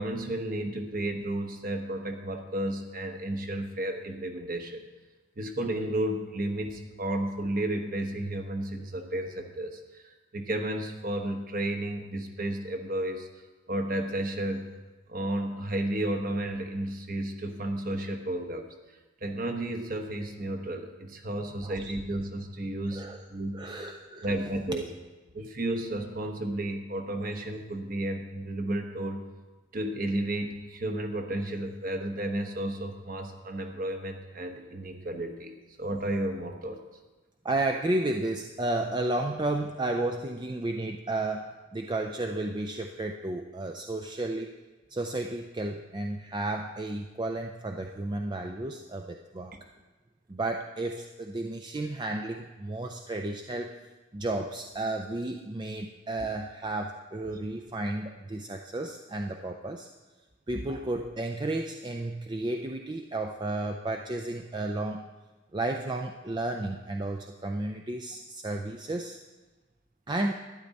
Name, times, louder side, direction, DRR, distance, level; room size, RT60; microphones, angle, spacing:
voice 1, 0.0-4.8 5.4-13.3 13.7-14.7 15.1-18.7 19.2-23.0 23.3-23.6 24.2-24.9 25.3-29.3 29.7-36.8 57.2-57.3, right 1 dB, 45° right, 5 dB, 1.1 m, -32 dB
voice 2, 23.5-24.3 37.4-44.5 44.9-49.5 50.3-53.7 54.1-59.9 60.5-65.1 65.5-69.2 70.1-70.3, right 2 dB, 20° right, 4 dB, 0.4 m, -32 dB
12.0 x 10.5 x 4.1 m, 1.2 s
head